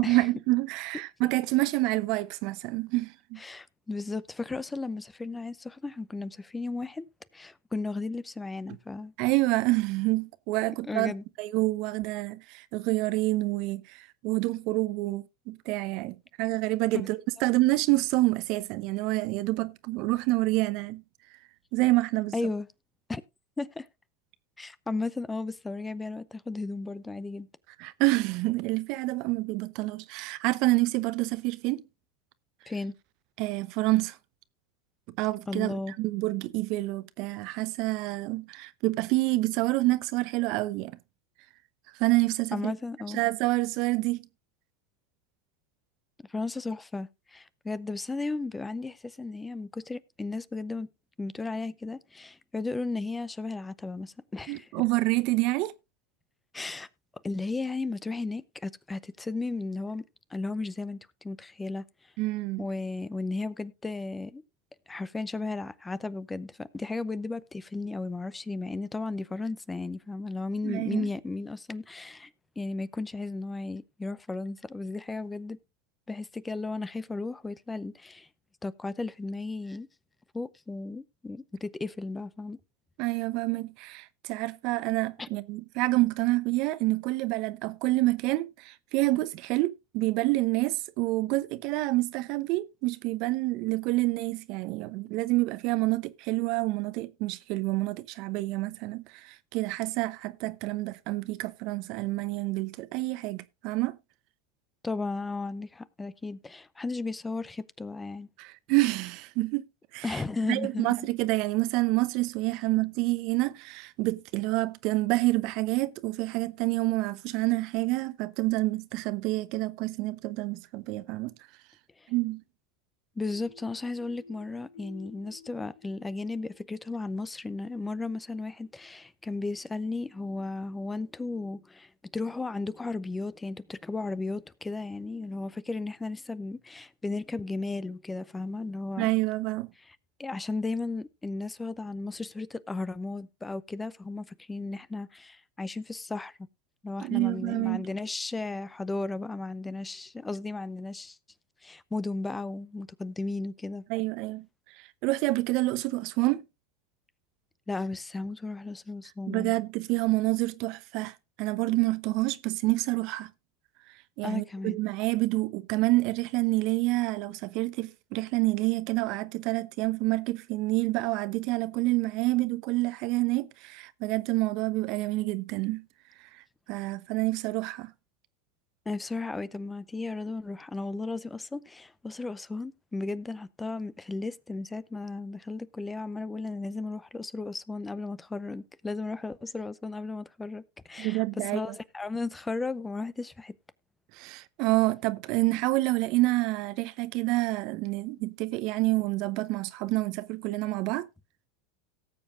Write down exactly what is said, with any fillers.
ما كانتش ماشية مع الvibes مثلًا. بالضبط، فاكرة أصلًا لمّا سافرنا العين السخنة إحنا كنا مسافرين يوم واحد، وكنا واخدين لبس معانا ف أيوه وكنت واخدة بجد. مايوه وواخدة غيارين و وهدوم خروج وبتاع يعني، حاجة غريبة جدًا، ما استخدمناش نُصّهم أساسًا، يعني هو يا دوبك رُحنا ورجعنا زي ما إحنا بالضبط. أيوه. عامةً آه، بس لو رجع بيّا الوقت هاخد هدوم برضه عادي جدًا. اللي فيه عادة بقى ما بيبطّلهاش. عارفة أنا نِفْسي برضه أسافر فين؟ فين؟ آآ فرنسا. أقف كده الله! قدّام برج إيفل وبتاع، حاسة بيبقى في بيتصوروا هناك صور حلوة أوي يعني، فأنا نِفْسي أسافر عامةً آه. عشان أتصور الصور دي. فرنسا تحفة بجد، بس أنا دايمًا بيبقى عندي إحساس إن هي من كتر الناس بجد ما بتقول عليها كده، بيقعدوا يقولوا إن هي شبه العتبة مثلًا. overrated يعني؟ اللي هي يعني أمّا تروحي هناك هت هتتصدمي من إن هو اللي هو مش زي ما أنتِ كنتِ متخيلة، و إمم. وإن هي بجد حرفيًا شبه الع العتبة بجد، فدي حاجة بجد بقى بتقفلني أوي ما أعرفش ليه، مع إن طبعًا دي فرنسا يعني فاهمة، اللي هو مين مين أيوه. ي مين أصلًا يعني ما يكونش عايز إن هو ي يروح فرنسا، بس دي حاجة بجد باحس كده اللي هو أنا خايفة أروح ويطلع ال التوقعات اللي في دماغي فوق و وتتقفل بقى فاهمة؟ أيوه فاهماكِ. أنتِ عارفة أنا يعني في حاجة مقتنعة بيها إن كل بلد أو كل مكان فيها جزء حلو بيبان للناس، وجزء كده مستخبي مش بيبان لكل الناس يعني، يعني لازم يبقى فيها مناطق حلوة ومناطق مش حلوة، مناطق شعبية مثلًا كده، حاسة حتى الكلام ده في أمريكا، في فرنسا، ألمانيا، إنجلترا، أي حاجة فاهمة؟ طبعًا آه، عندِك حق أكيد، ما حدش بيصور خيبته بقى يعني. زي في مصر كده يعني مثلًا مصر السياح لمّا بتيجي هنا بت اللي هو بتنبهر بحاجات، وفي حاجات تانية هُم ما يعرفوش عنها حاجة، فبتفضل مستخبية كده، وكويس إن هي بتفضل مستخبية فاهمة؟ إمم. بالضبط، أنا أصلًا عايزة أقول لِك مرّة يعني الناس تبقى الأجانب بيبقى فكرتهم عن مصر إن مرّة مثلًا واحد كان بيسألني هو هو أنتم بتروحوا عندكم عربيات، يعني أنتم بتركبوا عربيات وكده يعني؟ اللي هو فاكر إن إحنا لسه بن بنركب جمال وكده فاهمة؟ اللي هو أيوه فاهمة. عشان دايمًا الناس واخدة عن مصر صورة الأهرامات بقى وكده، فهُم فاكرين إن إحنا عايشين في الصحرا، اللي هو إحنا ما أيوه بن ما فاهماكِ. عندناش حضارة بقى، ما عندناش قصدي ما عندناش مُدن بقى ومتقدمين وكده. أيوه، أيوه. رُحتِ قبل كده الأقصر وأسوان؟ لأ، بس هاموت وأروح الأقصر وأسوان برضه. بجد فيها مناظر تحفة، أنا برضه ما رُحتهاش بس نفسي أروحها. أنا يعني كمان. والمعابد و وكمان الرحلة النيلية لو سافرتِ في رحلة نيلية كده وقعدتِ تلات أيام في مركب في النيل بقى وعديتِ على كل المعابد وكل حاجة هناك، بجد الموضوع بيبقى جميل جدًا، ف فأنا نفسي أروحها. أنا نفسي أروح أوي، طب ما تيجي يا رضوى نروح؟ أنا والله العظيم أصلًا الأقصر وأسوان بجد أنا حاطاها م في الlist من ساعة ما دخلت الكلية وعمّالة باقول أنا لازم أروح الأقصر وأسوان قبل ما أتخرّج، لازم أروح الأقصر وأسوان قبل ما أتخرّج، بجد بس خلاص أيوه. إحنا قربنا نتخرّج وما رُحتش في حتة. آه، طب نحاول لو لقينا رحلة كده ن نتفق يعني ونضبط مع صحابنا ونسافر كلنا مع بعض.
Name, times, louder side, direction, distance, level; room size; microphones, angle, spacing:
voice 1, 0.0-3.4 9.2-11.1 11.4-21.0 21.7-22.3 27.8-31.8 33.4-34.2 35.2-41.0 42.0-42.7 43.1-44.2 54.5-55.7 62.2-62.6 70.6-71.1 83.0-104.0 108.4-109.7 109.9-110.2 110.5-121.3 122.1-122.4 139.0-139.7 147.0-147.9 153.9-154.5 154.8-156.4 159.3-163.3 164.2-175.8 176.7-177.9 191.0-191.8 194.1-201.1, right 20 dB, 55° right, 0.8 m, -28 dB
voice 2, 3.4-7.0 7.3-9.1 10.8-11.2 16.9-17.1 22.3-22.7 23.1-23.2 23.6-23.9 24.6-27.5 32.7-32.9 35.5-35.9 42.5-43.2 46.3-50.9 51.2-54.7 56.5-56.9 57.2-60.0 60.3-61.8 62.6-64.4 64.9-72.3 72.6-75.6 76.1-78.3 78.6-79.9 80.3-82.6 85.2-85.3 104.8-108.3 110.0-111.0 122.0-122.1 123.2-139.1 139.9-146.4 146.8-151.2 151.6-153.8 157.7-159.5 164.2-164.8 178.9-193.5, left 3 dB, 15° left, 0.6 m, -35 dB
sound 1, 123.2-126.9, left 8 dB, 80° left, 1.6 m, -53 dB
18.0 x 7.1 x 2.5 m
hypercardioid pair, 95°, 0 cm